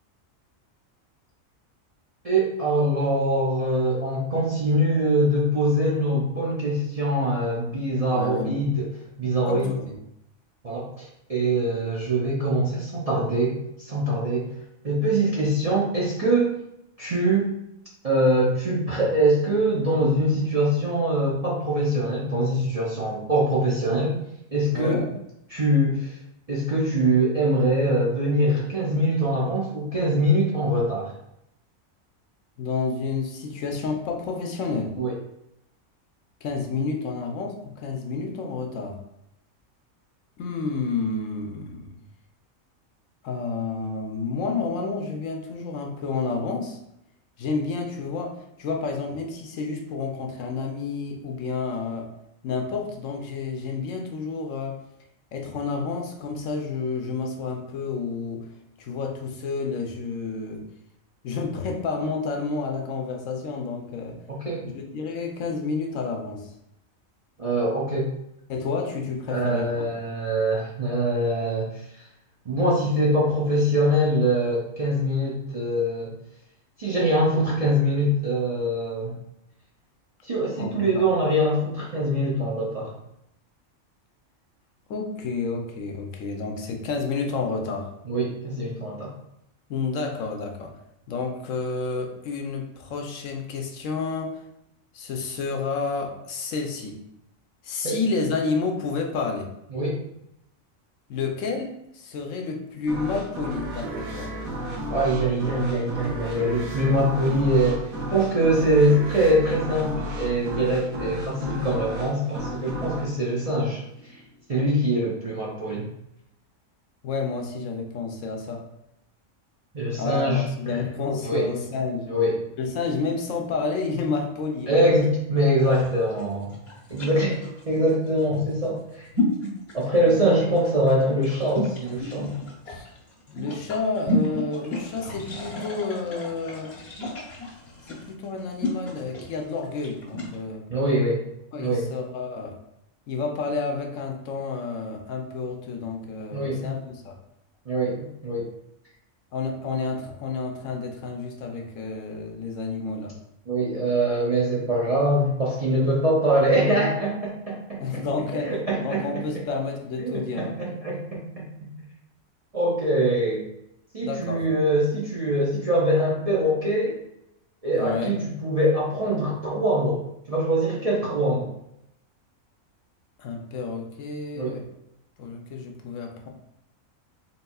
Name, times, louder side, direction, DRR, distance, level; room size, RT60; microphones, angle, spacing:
voice 1, 2.2-8.9 9.2-9.7 10.6-14.5 14.8-16.6 17.0-17.5 18.0-24.2 24.5-25.0 25.5-26.1 26.5-31.1 35.0-35.1 64.3-64.6 67.4-68.1 69.3-71.7 72.5-76.1 76.8-79.1 80.2-82.9 88.0-89.1 97.8-98.0 99.7-100.0 104.9-113.8 114.5-115.9 119.7-120.8 121.2-121.5 122.1-122.4 124.7-126.5 126.9-129.1 129.7-132.3 140.7-141.2 141.6-141.9 146.3-146.7 147.7-148.5 153.5-158.0 158.4-159.0 160.0-161.4 162.5-163.4 163.9-167.0 167.6-170.0 170.3-171.5 174.3-174.6, right 1 dB, 40° right, -5 dB, 0.5 m, -23 dB
voice 2, 8.1-8.6 9.5-9.9 24.7-25.1 32.6-35.0 36.4-39.0 40.4-42.0 43.2-46.8 47.4-52.1 52.4-54.8 55.3-58.5 58.8-60.6 61.2-64.2 64.6-66.5 68.5-69.9 80.6-81.1 84.9-87.9 89.7-90.7 91.1-94.4 94.9-97.0 97.6-99.5 101.1-104.3 117.0-118.7 119.9-122.1 122.6-125.0 130.0-130.3 132.7-132.9 133.3-136.7 137.8-140.7 141.5-142.6 143.1-147.2 149.3-153.2 157.8-158.5 158.8-160.6 164.0-164.5 167.7-168.2 173.2-174.7 175.2-176.3, left 4 dB, 75° left, 2 dB, 1.0 m, -30 dB
sound 1, 102.9-114.3, equal, 90° right, 1.3 m, -33 dB
sound 2, 125.6-140.3, left 2 dB, 50° left, 1.4 m, -32 dB
4.0 x 3.7 x 2.3 m, 0.81 s
omnidirectional pair, 1.4 m